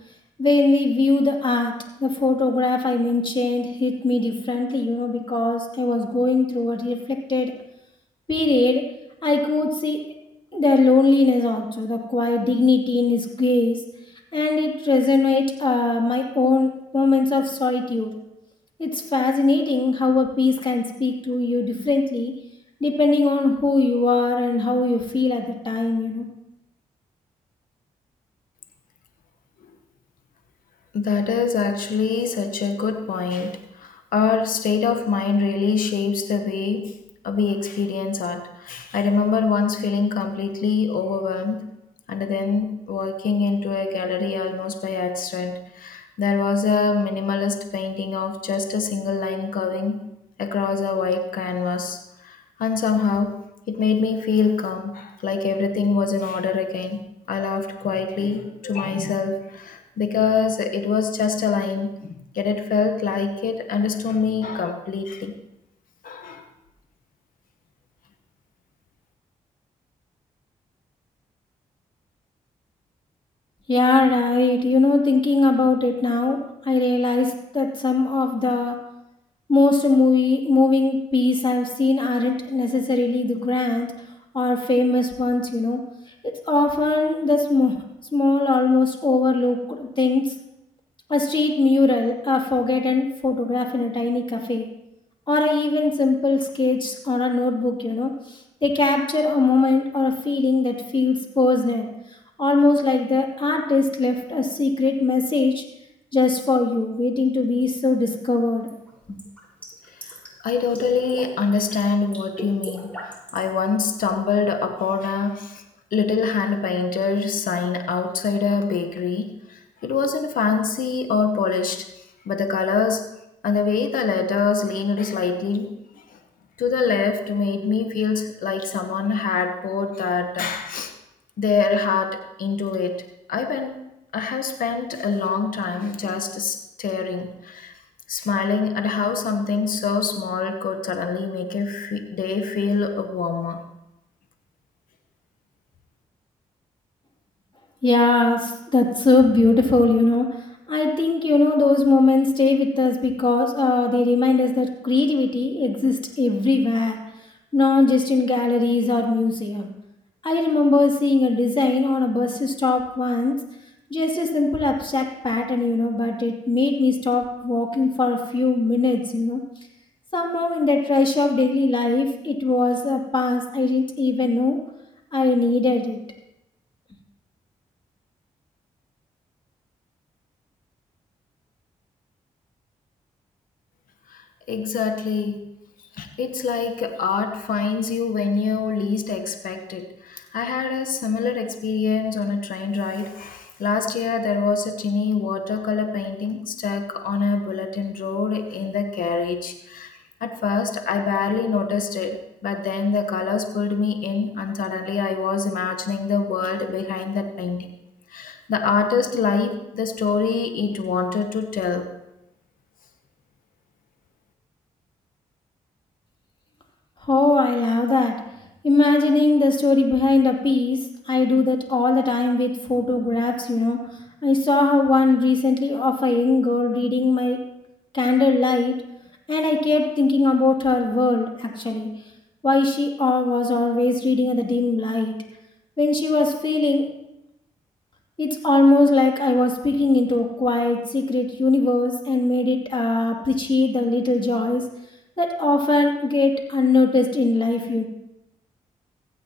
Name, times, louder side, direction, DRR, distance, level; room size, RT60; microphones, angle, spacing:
voice 1, 0.4-1.7 2.0-7.5 8.3-8.8 9.2-10.0 10.5-13.8 14.3-18.1 18.8-22.3 22.8-26.3 73.7-76.4 76.6-78.8 79.5-83.9 84.3-85.8 86.2-87.8 88.1-90.3 91.1-94.7 95.3-101.9 102.4-105.6 106.1-108.7 109.1-109.2 147.8-157.0 157.5-159.7 160.2-163.3 163.9-169.4 170.1-174.6 175.1-176.0 217.0-218.2 218.6-227.4 227.9-228.7 229.3-231.9 232.4-235.1 235.8-236.9 238.2-244.6 245.2-247.8, left 3 dB, 35° left, 2 dB, 2.5 m, -20 dB
voice 2, 30.9-36.9 37.2-41.6 42.1-50.0 50.4-53.4 53.7-57.0 57.3-65.3 66.0-66.5 110.0-115.6 115.9-121.9 122.2-123.0 123.4-125.7 126.1-126.2 126.6-130.9 131.4-133.0 133.3-133.8 134.1-137.7 138.1-143.6 184.1-185.4 185.9-199.9 200.2-207.7 208.1-211.9, left 5 dB, 75° left, 6 dB, 1.0 m, -24 dB
sound 1, 107.6-107.8 108.7-110.5 110.7-111.3 111.5-111.8 112.1-113.5, right 1 dB, 10° left, 4.5 m, -36 dB
16.0 x 8.6 x 2.9 m, 0.86 s
supercardioid pair, 45°, 15 cm